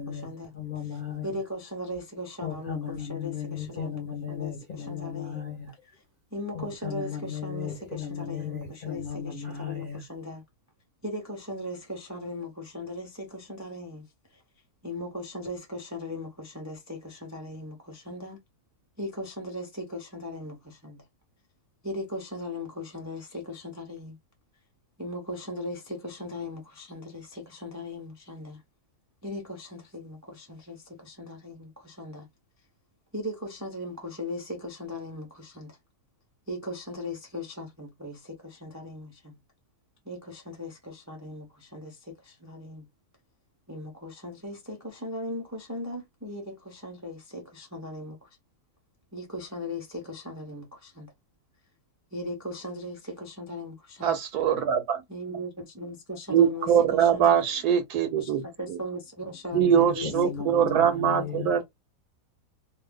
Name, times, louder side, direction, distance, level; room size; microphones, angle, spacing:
voice 1, 0.0-0.5 1.2-3.9 4.3-5.5 6.3-10.4 11.0-14.4 14.8-18.4 19.0-21.0 21.8-24.2 25.0-28.6 29.2-32.3 33.1-35.8 36.5-39.4 40.0-42.9 43.7-48.3 49.1-51.1 52.1-54.1 55.1-57.4 58.2-60.4 60.7-60.9 61.1-61.4, left 1 dB, 25° right, 0.3 m, -38 dB
voice 2, 0.5-1.4 2.4-5.7 6.5-10.0 59.5-61.5, left 7 dB, 45° left, 0.7 m, -35 dB
voice 3, 54.0-55.0 56.3-58.4 59.5-61.6, right 8 dB, 75° right, 1.1 m, -22 dB
2.6 x 2.3 x 3.5 m
omnidirectional pair, 1.8 m